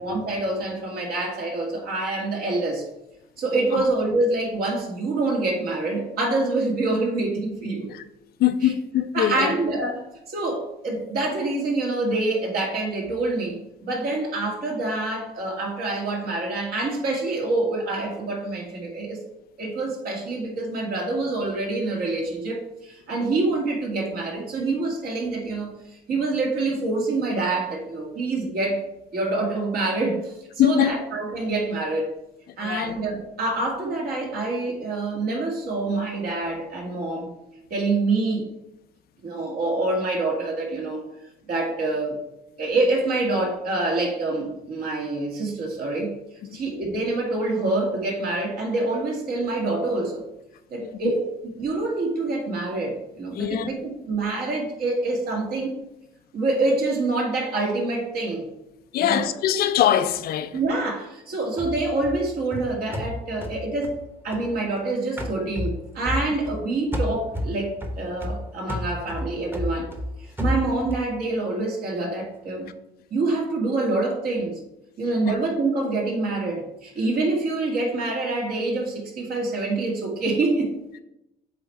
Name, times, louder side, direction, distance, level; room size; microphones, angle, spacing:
voice 1, 0.0-2.8 3.4-7.9 9.1-19.2 19.6-28.8 29.1-32.1 32.6-37.3 37.7-38.5 39.2-41.1 41.5-42.2 42.6-46.1 46.5-50.3 50.7-53.8 54.1-55.7 56.3-58.5 59.0-59.3 60.5-63.9 64.2-69.9 70.4-72.7 73.1-74.6 75.0-80.8, right 2 dB, 60° right, 2.2 m, -26 dB
voice 2, 8.4-9.5 30.6-30.9 32.6-33.0 46.5-46.6 50.8-50.9 53.3-53.7 58.9-60.6 75.3-75.4, left 11 dB, 65° left, 0.5 m, -22 dB
sound 1, 61.6-64.8 65.2-66.6 66.9-71.1, left 1 dB, 15° right, 1.1 m, -31 dB
8.2 x 3.5 x 4.3 m
cardioid pair, 110°, 17 cm